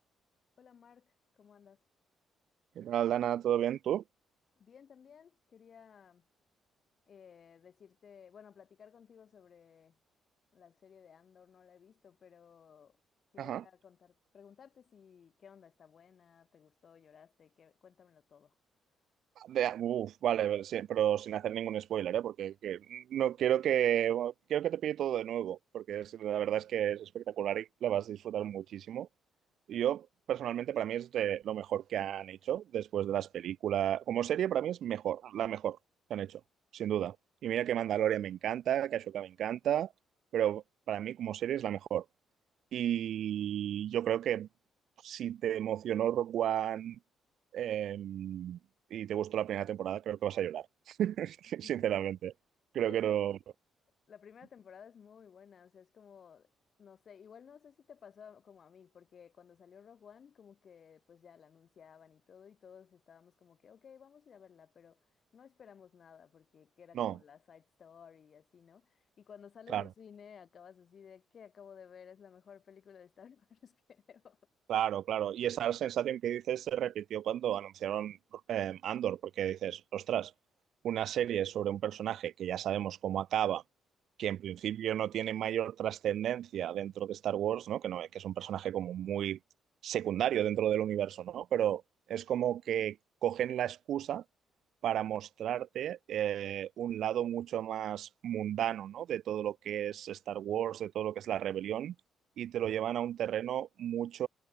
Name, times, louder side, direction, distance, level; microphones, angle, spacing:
voice 1, 0.6-1.8 4.6-6.2 7.1-9.9 10.5-13.0 13.3-18.6 51.5-51.9 52.8-53.2 54.1-56.5 56.8-74.4, left 7 dB, 50° left, 4.5 m, -56 dB
voice 2, 2.8-4.0 13.4-13.6 19.4-29.1 29.7-35.8 36.1-36.4 36.7-37.2 37.4-39.9 40.3-42.0 42.7-44.5 45.0-47.0 47.5-48.6 48.9-52.3 52.7-53.4 66.9-67.2 69.7-69.8 74.7-80.3 80.8-83.6 84.2-89.4 89.8-91.8 92.1-93.0 93.2-94.2 94.8-101.9 102.4-104.3, right 11 dB, 70° right, 0.6 m, -33 dB
cardioid pair, 90°, 0 cm